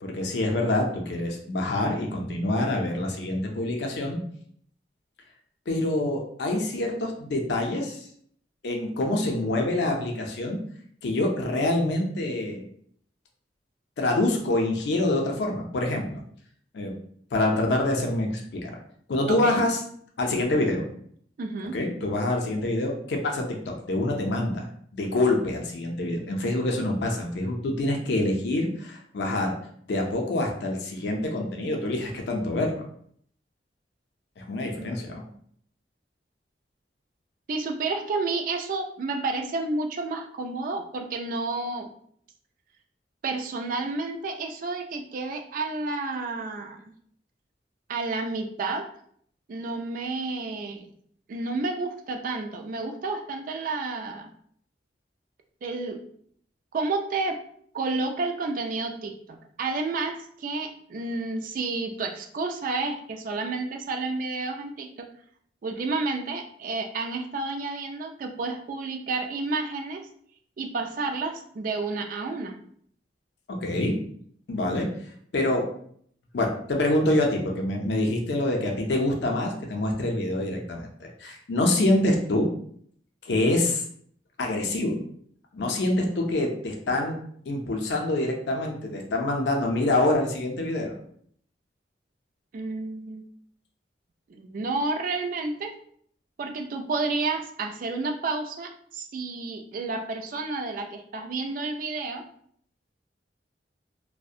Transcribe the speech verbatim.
porque sí es verdad, tú quieres bajar y continuar a ver la siguiente publicación, pero hay ciertos detalles en cómo se mueve la aplicación que yo realmente traduzco e ingiero de otra forma. Por ejemplo, eh, para tratar de hacerme explicar. Cuando tú okay. bajas al siguiente video, uh-huh. ¿okay? Tú bajas al siguiente video, ¿qué pasa en TikTok? De una te manda de golpe al siguiente video. En Facebook eso no pasa. En Facebook tú tienes que elegir bajar de a poco hasta el siguiente contenido. Tú eliges qué tanto verlo. Es una diferencia, ¿no? Si supieras que a mí eso me parece mucho más cómodo porque no... Personalmente, eso de que quede a la, a la mitad no me, no me gusta tanto. Me gusta bastante la, el, cómo te coloca el contenido TikTok. Además que mmm, si tu excusa es que solamente salen videos en TikTok, últimamente eh, han estado añadiendo que puedes publicar imágenes y pasarlas de una a una. Ok, vale, pero bueno, te pregunto yo a ti, porque me, me dijiste lo de que a ti te gusta más que te muestre el video directamente. ¿No sientes tú que es agresivo? ¿No sientes tú que te están impulsando directamente, te están mandando, mira ahora el siguiente video? Mm, no realmente, porque tú podrías hacer una pausa si la persona de la que estás viendo el video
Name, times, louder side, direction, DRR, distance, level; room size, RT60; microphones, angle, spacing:
voice 1, 0.0-4.2 5.7-8.1 8.6-10.6 11.0-12.7 14.0-16.2 16.7-16.9 17.3-18.7 19.1-19.8 20.2-20.9 21.7-24.6 24.9-29.6 29.9-32.9 34.4-35.2 73.5-74.0 74.5-74.9 75.3-75.6 76.3-82.5 83.2-83.8 84.4-84.9 85.5-87.2 87.5-91.0, left 1 dB, 70° left, 1 dB, 0.4 m, -26 dB
voice 2, 19.3-19.6 21.4-21.8 34.8-34.9 37.5-41.9 43.2-46.8 47.9-48.9 49.5-50.9 51.3-54.3 55.6-56.0 56.7-57.4 57.7-65.1 65.6-70.0 70.6-72.6 92.5-93.3 94.3-95.7 96.4-102.2, right 3 dB, 50° right, 4 dB, 0.3 m, -30 dB
2.6 x 2.1 x 2.4 m, 0.62 s
head